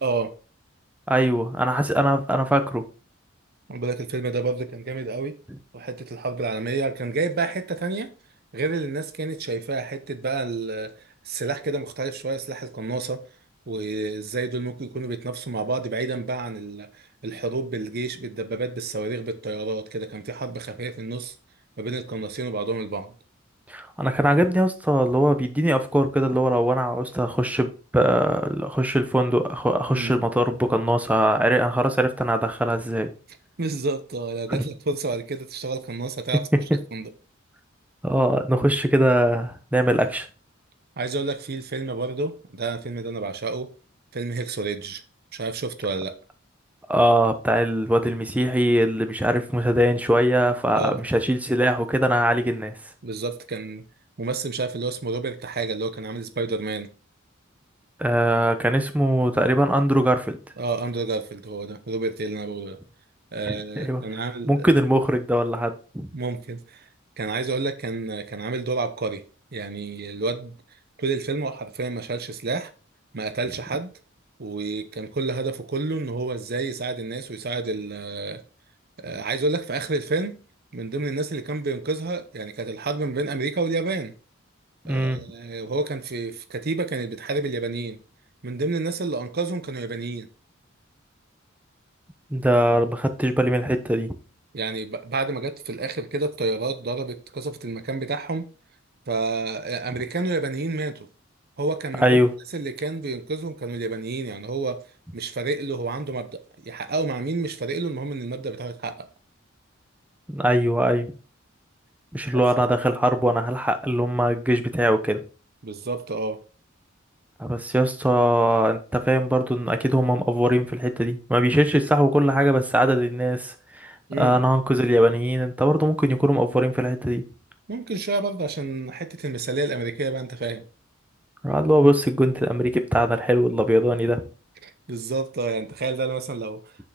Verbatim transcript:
اه. ايوه انا حاسس، انا انا فاكره. خد بالك الفيلم ده برضه كان جامد قوي، وحته الحرب العالميه كان جايب بقى حته تانية غير اللي الناس كانت شايفاها، حته بقى ال- السلاح كده مختلف شويه، سلاح القناصه، وازاي دول ممكن يكونوا بيتنافسوا مع بعض بعيدا بقى عن ال- الحروب بالجيش بالدبابات بالصواريخ بالطيارات، كده كان في حرب خفيه في النص ما بين القناصين وبعضهم البعض. انا كان عاجبني يا اسطى اللي هو بيديني افكار كده، اللي هو لو انا عاوزت اخش ب اخش الفندق، أخ- اخش مم. المطار بقناصة، عرف انا خلاص عرفت انا هدخلها ازاي. بالظبط اه، لو جات لك فرصه بعد كده تشتغل قناص هتعرف تخش الفندق. اه نخش كده نعمل اكشن. عايز اقول لك في الفيلم برضه ده، الفيلم ده انا بعشقه، فيلم هيكسو ريدج، مش عارف شفته ولا لا. اه بتاع الواد المسيحي اللي مش عارف متدين شوية اه فمش هشيل سلاح وكده انا هعالج الناس. بالظبط، كان ممثل مش عارف اللي هو اسمه روبرت حاجه، اللي هو كان عامل سبايدر مان. آه كان اسمه تقريبا اندرو جارفيلد. اه اندرو جارفيلد، هو ده روبرت اللي انا بقوله ده. آه ايوه كان عامل، ممكن المخرج ده ولا حد. ممكن. كان عايز اقول لك كان كان عامل دور عبقري يعني الواد، طول الفيلم هو حرفيا ما شالش سلاح، ما قتلش حد، وكان كل هدفه كله ان هو ازاي يساعد الناس ويساعد ال آه، عايز اقول لك في اخر الفيلم من ضمن الناس اللي كان بينقذها، يعني كانت الحرب ما بين امريكا واليابان، امم. آه، وهو كان في في كتيبة كانت بتحارب اليابانيين، من ضمن الناس اللي انقذهم كانوا يابانيين. ده ما خدتش بالي من الحتة دي. يعني ب- بعد ما جت في الاخر كده الطيارات ضربت قصفت المكان بتاعهم، فامريكان ويابانيين ماتوا، هو كان من ضمن ايوه. الناس اللي كان بينقذهم كانوا اليابانيين، يعني هو مش فارق له، هو عنده مبدأ يحققه مع مين مش فارق له، المهم ان المبدأ بتاعه يتحقق. ايوه ايوه. مش اللي هو بس انا داخل حرب وانا هلحق اللي هم الجيش بتاعي وكده. بالظبط اه. بس يا اسطى انت فاهم برضو ان اكيد هم مقفورين في الحتة دي، ما بيشيلش السلاح وكل حاجة بس عدد الناس. آه، انا هنقذ اليابانيين، انت برضو ممكن يكونوا مقفورين في الحتة دي. ممكن شويه برضه عشان حته المثاليه الامريكيه بقى انت فاهم. اللي هو بص الجندي الامريكي بتاعنا الحلو الابيضاني ده. بالظبط اه، يعني تخيل ده مثلا لو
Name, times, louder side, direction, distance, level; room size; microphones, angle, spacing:
voice 1, 0.0-0.3 3.7-5.4 5.7-8.1 8.5-10.9 11.2-13.2 13.7-21.3 21.8-23.1 29.9-30.1 33.6-36.4 36.9-37.1 41.0-43.7 44.1-45.0 45.3-46.1 50.7-51.0 53.0-53.8 54.2-56.9 60.6-62.8 63.3-64.7 66.1-66.9 67.2-69.2 69.5-70.5 71.0-72.7 73.1-73.9 74.4-78.4 79.0-80.4 80.7-84.1 84.9-88.0 88.4-90.3 92.7-92.8 94.5-98.5 99.1-101.1 101.6-102.2 102.5-104.8 105.1-109.1 112.3-112.4 115.6-116.4 124.1-124.4 127.7-130.6 134.6-136.6, right 3 dB, 50° right, 0.9 m, -29 dB
voice 2, 1.1-2.8 23.7-33.1 34.5-34.6 38.0-40.3 46.9-52.7 58.0-60.4 63.5-64.0 64.5-66.1 84.8-85.2 92.3-94.1 102.0-102.3 110.3-111.1 112.1-115.2 117.4-123.5 123.8-127.2 131.4-134.2, right 1 dB, 10° right, 0.8 m, -21 dB
6.8 x 5.5 x 4.2 m
head